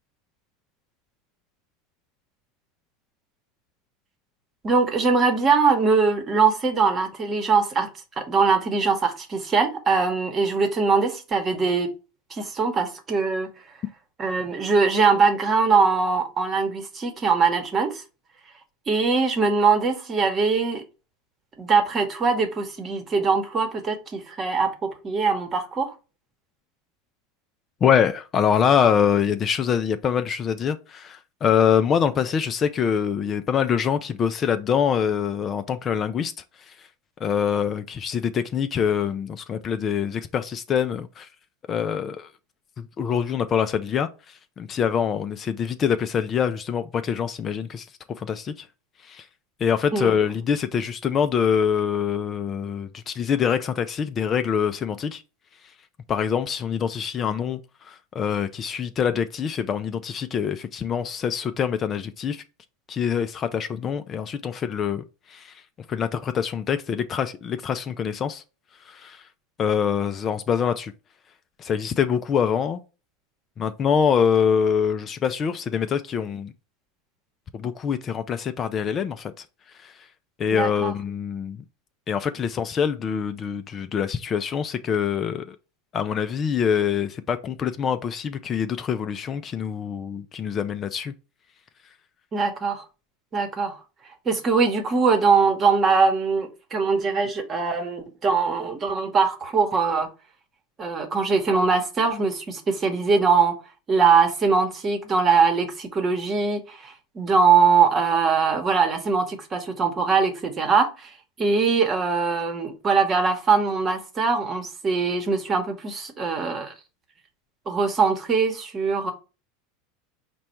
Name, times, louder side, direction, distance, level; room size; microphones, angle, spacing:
voice 1, 4.6-7.9 8.2-11.9 12.3-13.5 14.2-18.0 18.9-20.8 21.6-25.9 49.9-50.1 80.5-80.9 92.3-92.8 93.3-93.8 94.2-100.1 100.8-103.6 103.9-111.1 111.4-116.7 117.7-119.1, right 5 dB, 30° right, 1.0 m, -22 dB
voice 2, 27.8-36.3 36.7-36.8 37.2-41.3 41.7-42.3 42.8-47.9 48.2-48.7 49.0-49.3 49.6-55.2 56.1-62.4 62.9-65.6 65.9-68.4 68.9-69.2 69.6-70.9 71.6-72.8 73.6-76.5 77.5-79.3 79.8-79.9 80.4-81.6 82.1-85.6 85.9-91.1, left 7 dB, 35° left, 0.4 m, -25 dB
5.1 x 2.2 x 4.3 m
supercardioid pair, 115°, 0 cm